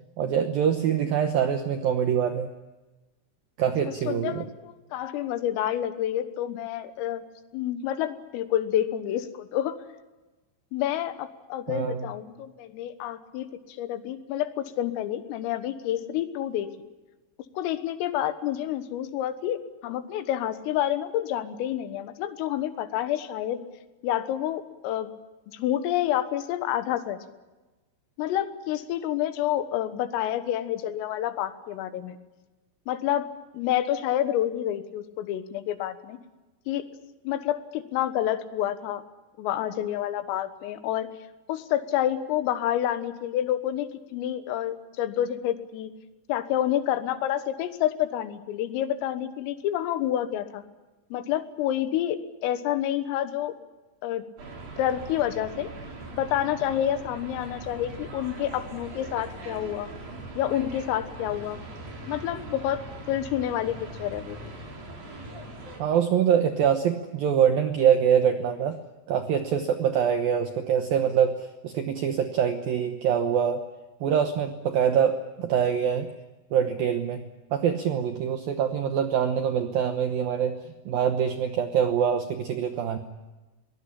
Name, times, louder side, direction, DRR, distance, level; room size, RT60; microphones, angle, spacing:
voice 1, 0.2-2.5 3.6-4.4 11.7-12.1 65.8-68.8 69.1-73.6 74.0-76.1 76.5-80.6 80.9-83.0, right 8 dB, 80° right, 7 dB, 2.1 m, -24 dB
voice 2, 3.9-7.2 7.5-9.8 10.7-13.5 13.8-16.7 17.6-23.6 24.0-25.1 25.5-27.2 28.2-32.2 32.9-33.3 33.5-36.2 36.7-36.8 37.3-39.0 39.4-41.1 41.5-45.9 46.3-50.6 51.1-53.6 54.0-54.3 54.8-55.7 56.1-59.9 60.4-61.6 62.0-62.8 63.1-64.4, left 11 dB, 85° left, 11 dB, 4.0 m, -28 dB
sound 1, 54.4-65.8, right 2 dB, 45° right, 5.7 m, -41 dB
23.0 x 19.0 x 10.0 m, 1.1 s
omnidirectional pair, 5.8 m